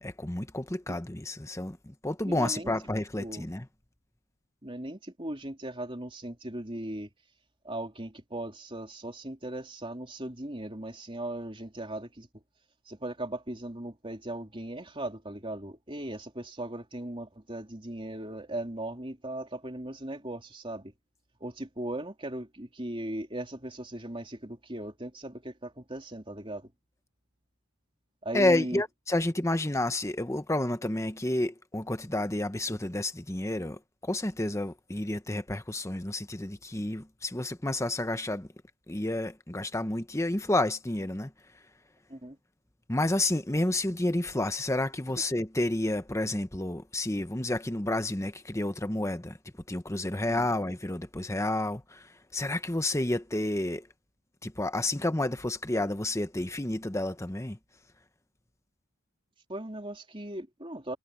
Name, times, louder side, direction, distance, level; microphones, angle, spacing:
voice 1, 0.0-3.7 28.3-38.5 38.9-41.3 42.9-49.4 49.7-53.9 54.4-57.6, left 1 dB, 15° left, 1.0 m, -30 dB
voice 2, 2.2-2.7 3.1-3.5 4.6-7.1 7.6-12.3 12.9-20.9 21.4-26.7 28.2-28.8 42.1-42.4 50.3-50.5 59.5-61.0, right 1 dB, 25° right, 3.5 m, -38 dB
head